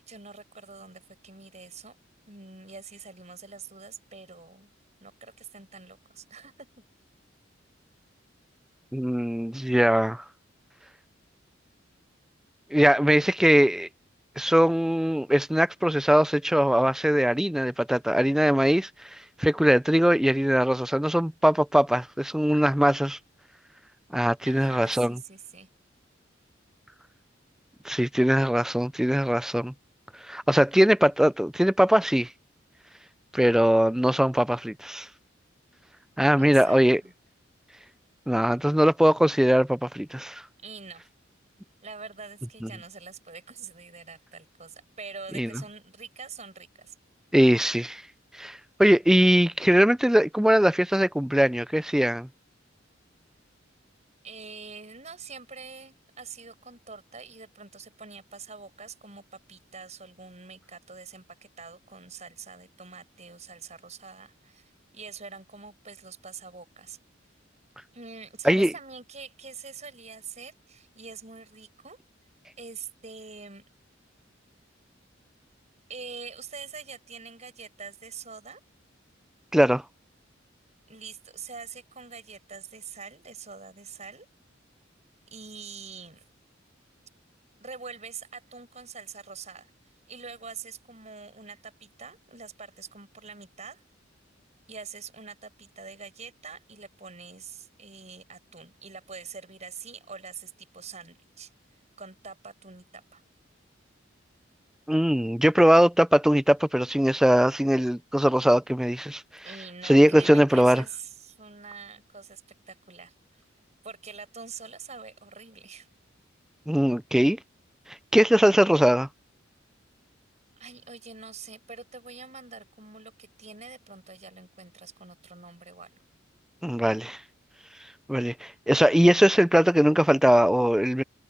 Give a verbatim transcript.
Yo no recuerdo dónde fue que miré eso, mm, y así salimos de las dudas, pero no creo que estén tan locos. Mm, ya. Ya, me dice que son snacks procesados hechos a base de harina de patata, harina de maíz, fécula de trigo y harina de arroz. O sea, no son papas papas, son unas masas. Ah, tienes Ah, sí, razón. sí, sí. Sí, tienes razón, tienes razón. O sea, tiene patata, tiene papas, sí, pero no son papas fritas. Ah, mira, Exacto. oye, no, entonces no los puedo considerar papas fritas. Y no, la verdad es que ya Ujú. no se las puede considerar tal cosa, pero de Y que no. son ricas, son ricas. Y sí. Oye, y generalmente, la- ¿cómo eran las fiestas de cumpleaños? ¿Qué hacían? Eh, no, siempre ha sido con torta y de pronto se ponía pasabocas como papitas o algún mecato desempaquetado con salsa de tomate o salsa rosada. Y eso eran como pues los pasabocas. Mm, ¿sabes Ahí, también qué, qué se solía hacer? Y es muy rico. Este, eh, ¿ustedes allá tienen galletas de soda? claro. Listo, se hace con galletas de sal, de soda de sal, y revuelves atún con salsa rosada. Y luego haces como una tapita, las partes como por la mitad, y haces una tapita de galleta y le pones eh, atún. Y la puedes servir así o la haces tipo sándwich, con tapa, atún y tapa. Mm, yo he probado tapa atún y tapa, pero sin esa, sin el coso rosado que me dices. Y no, Sería cuestión créeme de que eso probar. es una cosa espectacular, porque el atún solo sabe horrible. Mm, ok. ¿Qué es la salsa rosada? Ay, oye, no sé, pero te voy a mandar como lo que tiene, de pronto ya lo encuentras con otro nombre o algo. Mm, vale, vale. O sea, y eso es el plato que nunca faltaba, o el...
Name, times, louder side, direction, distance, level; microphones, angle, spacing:
voice 1, 0.0-2.0 2.3-4.7 5.0-6.7 24.5-25.7 36.4-37.1 40.6-41.1 41.8-46.9 54.2-59.2 59.5-67.0 67.9-72.0 72.6-73.6 75.9-78.6 80.9-84.3 85.3-86.2 87.6-89.7 90.1-93.8 94.7-101.5 102.0-103.2 109.4-112.4 112.7-113.1 113.8-115.9 120.6-125.9, right 5 dB, 35° right, 7.1 m, -44 dB
voice 2, 8.9-10.2 12.7-13.9 14.4-18.9 19.4-23.2 24.1-25.2 27.8-29.7 30.3-32.3 33.3-35.1 36.2-37.0 38.3-40.4 42.6-42.7 45.3-45.5 47.3-48.0 48.4-52.3 68.4-68.7 79.5-79.8 104.9-109.2 109.8-110.8 116.7-117.4 118.1-119.1 126.6-127.2 128.1-131.0, equal, 5° right, 0.4 m, -21 dB
head